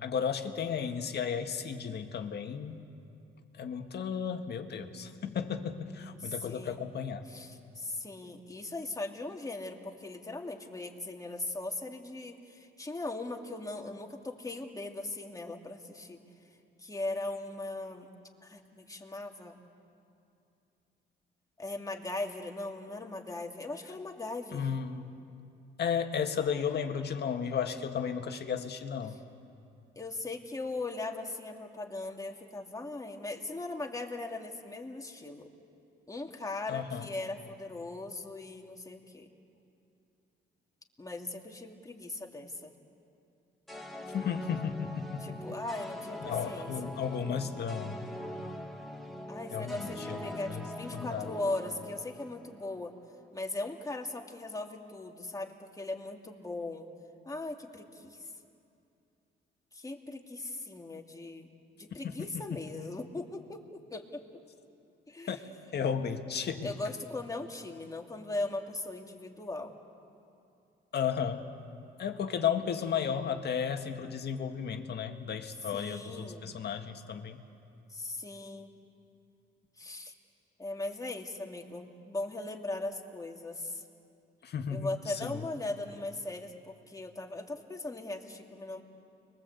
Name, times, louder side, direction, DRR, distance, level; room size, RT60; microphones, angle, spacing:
voice 1, 0.0-2.8 3.5-7.3 24.5-25.1 25.8-29.2 36.7-37.1 44.1-45.4 46.2-48.0 49.5-50.7 50.9-51.3 62.5-62.6 65.3-65.4 65.7-66.7 70.9-71.5 72.0-77.4 84.4-85.5, left 7 dB, 55° left, 5 dB, 1.9 m, -34 dB
voice 2, 6.2-6.8 7.3-16.2 16.8-18.1 18.4-19.6 21.6-24.7 30.0-35.5 36.1-39.3 41.0-42.7 45.2-47.0 49.3-52.9 53.3-56.9 57.2-58.3 59.7-61.5 61.8-64.2 65.1-65.4 65.8-65.9 66.6-69.7 75.7-76.5 77.9-78.7 79.8-80.1 80.6-83.8 84.7-88.8, left 2 dB, 15° left, 1 dB, 2.8 m, -39 dB
sound 1, 43.7-53.0, left 1 dB, ahead, 2.4 m, -43 dB
30.0 x 22.5 x 8.3 m, 2.6 s
cardioid pair, 90°, 20 cm